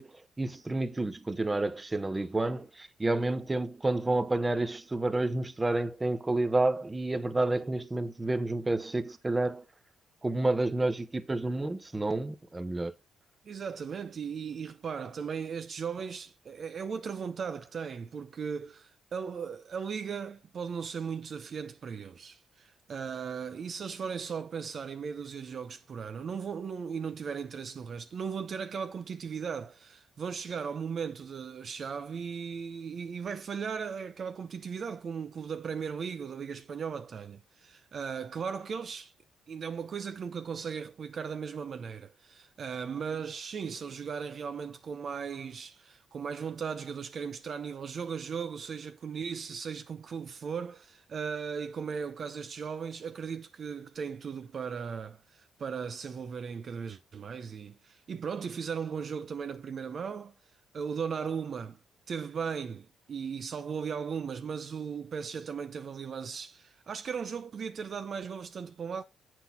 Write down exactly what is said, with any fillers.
isso permitiu-lhes continuar a crescer na Ligue um e ao mesmo tempo, quando vão apanhar estes tubarões, mostrarem que têm qualidade. E a verdade é que neste momento vemos um P S G que se calhar como uma das melhores equipas do mundo, se não a melhor. Exatamente, e, e, e repara, também estes jovens é, é outra vontade que têm, porque a, a Liga pode não ser muito desafiante para eles. Uh, e se eles forem só a pensar em meia dúzia de jogos por ano não vão, não, e não tiverem interesse no resto, não vão ter aquela competitividade. Vão chegar ao momento da chave e, e, e vai falhar aquela competitividade que um clube da Premier League ou da Liga Espanhola tenha. Uh, claro que eles ainda é uma coisa que nunca conseguem replicar da mesma maneira. Uh, mas sim, se eles jogarem realmente com mais, com mais vontade, os jogadores querem mostrar nível jogo a jogo, seja com isso, seja com o que for, uh, e como é o caso destes jovens, acredito que, que têm tudo para, para se envolverem cada vez mais. E, e pronto, e fizeram um bom jogo também na primeira mão. Uh, o Donnarumma teve bem e, e salvou ali algumas, mas o P S G também teve ali lances. Acho que era um jogo que podia ter dado mais golos tanto para um lado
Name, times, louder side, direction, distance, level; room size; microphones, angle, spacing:
voice 1, 0.0-9.6 10.2-12.9, right 2 dB, 20° right, 1.0 m, -30 dB
voice 2, 13.5-39.1 39.5-60.3 60.7-61.8 62.1-69.0, right 6 dB, 50° right, 0.7 m, -37 dB
8.0 x 6.3 x 4.1 m
cardioid pair, 90°, 0 cm